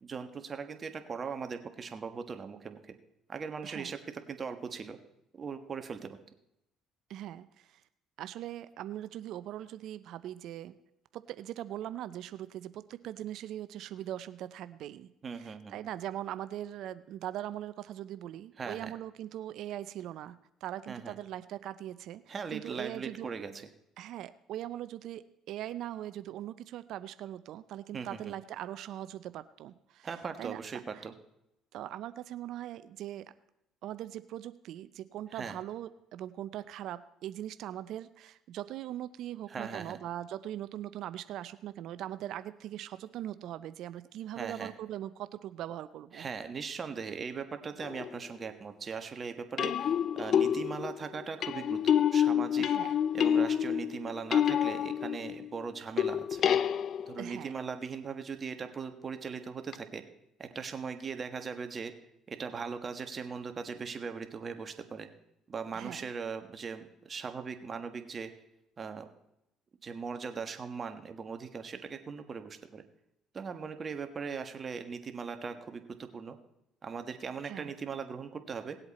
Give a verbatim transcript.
যন্ত্র ছাড়া কিন্তু এটা করাও আমাদের পক্ষে সম্ভব হতো না মুখে, মুখে। আগের মানুষের হ্যাঁ। হিসাব-কিতাব কিন্তু অল্প ছিল। ও করে ফেলতে পারত। হ্যাঁ। আসলে আমরা যদি ওভারঅল যদি ভাবি যে প্রত্যে যেটা বললাম না যে শুরুতে যে প্রত্যেকটা জিনিসেরই হচ্ছে সুবিধা-অসুবিধা থাকবেই। হুম, হুম, হুম। তাই না? যেমন আমাদের আ দাদার আমলের কথা যদি বলি, হ্যাঁ, ওই হ্যাঁ। আমলেও কিন্তু এআই ছিল না। তারা হ্যাঁ, কিন্তু হ্যাঁ। তাদের লাইফটা কাটিয়েছে। হ্যাঁ, লিড কিন্তু লাইভ এআই লিড যদি করে গেছে। হ্যাঁ, ওই আমলে যদি এআই না হয়ে যদি অন্য কিছু একটা আবিষ্কার হতো, তাহলে কিন্তু হুম, হুম, তাদের হুম। লাইফটা আরো সহজ হতে পারত। হ্যাঁ, পারত, তাই না? তা অবশ্যই পারত। তো আমার কাছে মনে হয় যে আমাদের যে প্রযুক্তি যে কোনটা হ্যাঁ। ভালো এবং কোনটা খারাপ এই জিনিসটা আমাদের যতই উন্নতি হোক না হ্যাঁ, হ্যাঁ, কেন হ্যাঁ। বা যতই নতুন, নতুন আবিষ্কার আসুক না কেন এটা আমাদের আগের থেকে সচেতন হতে হবে যে আমরা কিভাবে হ্যাঁ, হ্যাঁ। ব্যবহার করব এবং কতটুক ব্যবহার করব। হ্যাঁ, নিঃসন্দেহে এই ব্যাপারটাতে আমি আপনার সঙ্গে একমত যে আসলে এই ব্যাপারে আ নীতিমালা থাকাটা খুবই গুরুত্বপূর্ণ। সামাজিক হ্যাঁ, এবং রাষ্ট্রীয় নীতিমালা না থাকলে এখানে বড় ঝামেলা আছে। ধরুন হ্যাঁ, নীতিমালাবিহীনভাবে যদি এটা প্র পরিচালিত হতে থাকে, একটা সময় গিয়ে দেখা যাবে যে এটা ভালো কাজের চেয়ে মন্দ কাজে বেশি ব্যবহৃত হয়ে বসতে পারে। বা হ্যাঁ, মানুষের আ যে স্বাভাবিক মানবিক যে আ যে মর্যাদা, সম্মান এবং অধিকার সেটাকে ক্ষুণ্ণ করে বসতে পারে। সুতরাং আমি মনে করি এই ব্যাপারে আসলে নীতিমালাটা খুবই গুরুত্বপূর্ণ। আমাদেরকে এমন একটা হ্যাঁ, নীতিমালা গ্রহণ করতে হবে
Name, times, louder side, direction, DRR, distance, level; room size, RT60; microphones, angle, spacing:
voice 1, 0.0-2.9 3.3-5.0 5.3-6.2 15.2-15.8 18.6-18.9 20.9-21.1 22.3-23.5 27.9-28.3 30.0-31.1 35.3-35.6 39.5-40.0 44.4-44.7 46.1-52.7 53.1-56.4 57.1-60.0 60.4-61.9 62.3-65.1 65.5-68.3 68.8-69.1 69.8-72.8 73.3-76.4 76.8-78.8, right 5 dB, 35° right, 7 dB, 1.4 m, -39 dB
voice 2, 3.6-3.9 7.1-7.8 8.2-10.7 11.1-15.1 15.4-20.3 20.6-23.3 24.0-25.2 25.5-30.1 30.4-30.6 30.9-31.1 31.7-33.3 33.8-46.2 52.6-53.0 57.2-57.5 65.7-66.0 77.4-77.7, right 12 dB, 70° right, 13 dB, 0.6 m, -41 dB
sound 1, 47.8-48.2 49.6-55.5 56.0-57.3 59.7-59.8, left 9 dB, 55° left, 0.4 m, -28 dB
19.0 x 7.9 x 4.2 m, 0.84 s
supercardioid pair, 85°, 0 cm